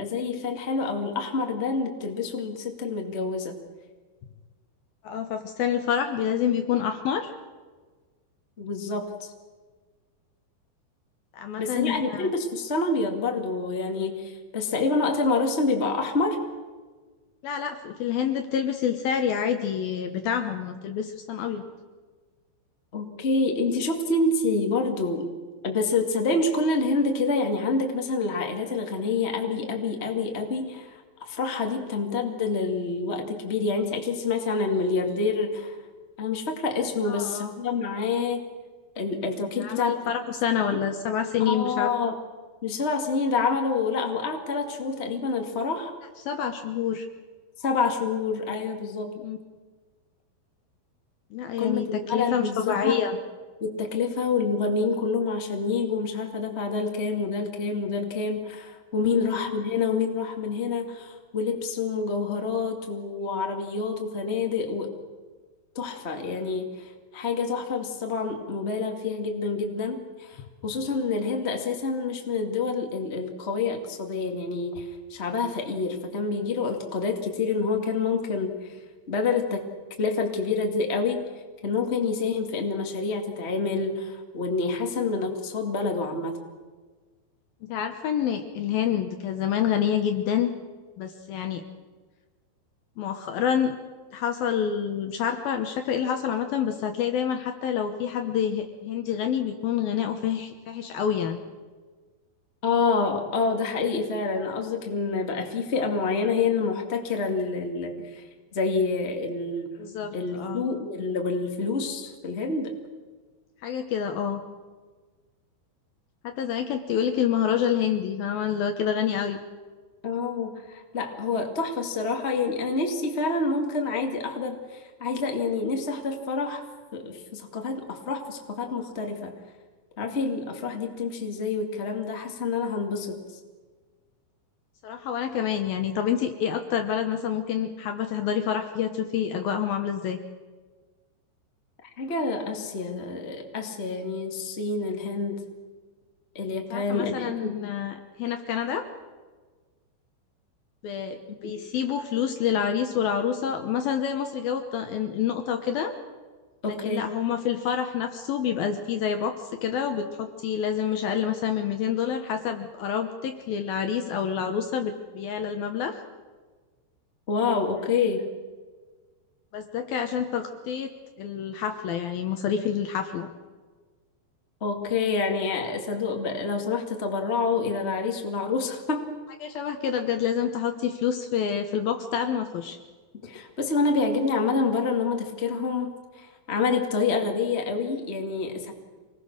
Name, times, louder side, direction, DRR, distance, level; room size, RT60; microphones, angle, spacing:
voice 1, 0.0-3.6 8.6-9.3 11.6-16.4 22.9-25.3 25.6-30.9 31.2-35.8 36.2-38.5 38.9-40.0 40.7-40.8 41.4-42.2 42.6-45.9 47.6-49.1 51.6-53.0 53.6-64.9 65.7-78.5 79.1-79.6 80.0-81.2 81.6-86.4 102.6-108.2 108.5-109.7 110.1-112.8 120.0-126.6 126.9-129.3 130.0-133.2 142.0-145.4 146.3-147.7 151.3-151.5 156.6-157.1 167.3-168.3 174.6-179.1 183.2-188.7, left 4 dB, 50° left, 3 dB, 0.7 m, -27 dB
voice 2, 5.0-7.3 11.3-12.3 17.4-21.6 37.1-37.5 39.6-41.9 46.3-47.1 49.2-49.4 51.3-53.2 59.0-59.3 87.6-90.5 91.0-91.6 93.0-93.7 94.1-101.4 109.8-110.6 113.6-114.4 116.2-119.4 134.8-140.2 146.7-148.8 150.8-155.9 156.7-166.0 169.5-170.9 171.2-173.3 179.4-182.8, left 8 dB, 70° left, 6 dB, 2.3 m, -27 dB
27.0 x 20.0 x 6.6 m, 1.4 s
omnidirectional pair, 5.4 m